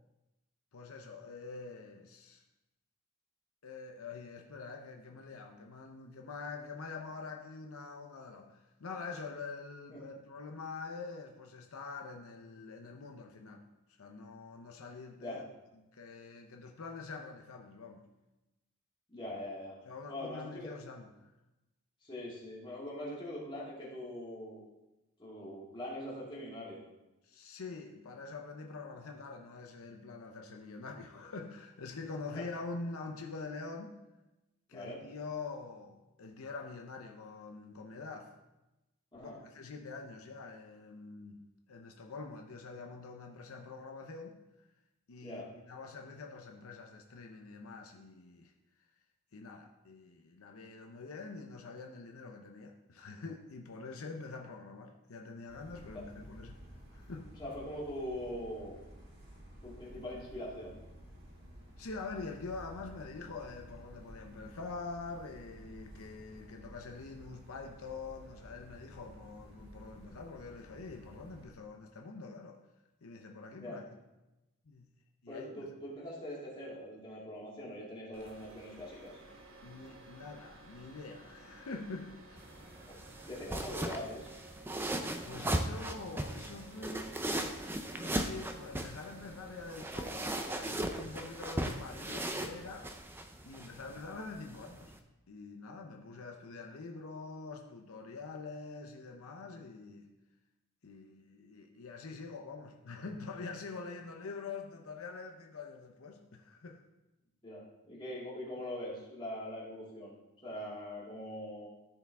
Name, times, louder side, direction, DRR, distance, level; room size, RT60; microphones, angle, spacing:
voice 1, 0.7-2.4 3.6-13.7 14.0-15.4 15.8-18.1 19.8-21.3 27.2-34.0 34.7-38.3 39.2-41.4 41.7-44.7 45.1-48.5 49.3-56.6 56.9-57.3 61.8-72.6 73.0-73.8 74.7-74.9 75.2-75.7 79.6-82.4 85.2-87.2 88.0-92.9 93.4-94.9 95.3-100.1 100.8-106.8, left 4 dB, 75° left, 3 dB, 0.7 m, -45 dB
voice 2, 19.1-19.8 20.1-20.7 22.0-24.6 25.2-26.8 32.3-32.4 34.7-35.0 39.1-39.4 45.2-45.5 57.4-58.8 59.6-60.7 73.5-73.8 75.3-79.2 82.9-83.0 83.2-84.3 107.4-110.1 110.4-111.7, left 1 dB, 20° left, -6 dB, 2.4 m, -42 dB
sound 1, 55.5-71.5, equal, 50° right, 2.1 m, -53 dB
sound 2, 78.1-92.9, right 2 dB, 70° right, 1.2 m, -55 dB
sound 3, 82.4-95.0, right 1 dB, 10° right, 0.4 m, -38 dB
14.0 x 4.8 x 3.5 m, 0.99 s
head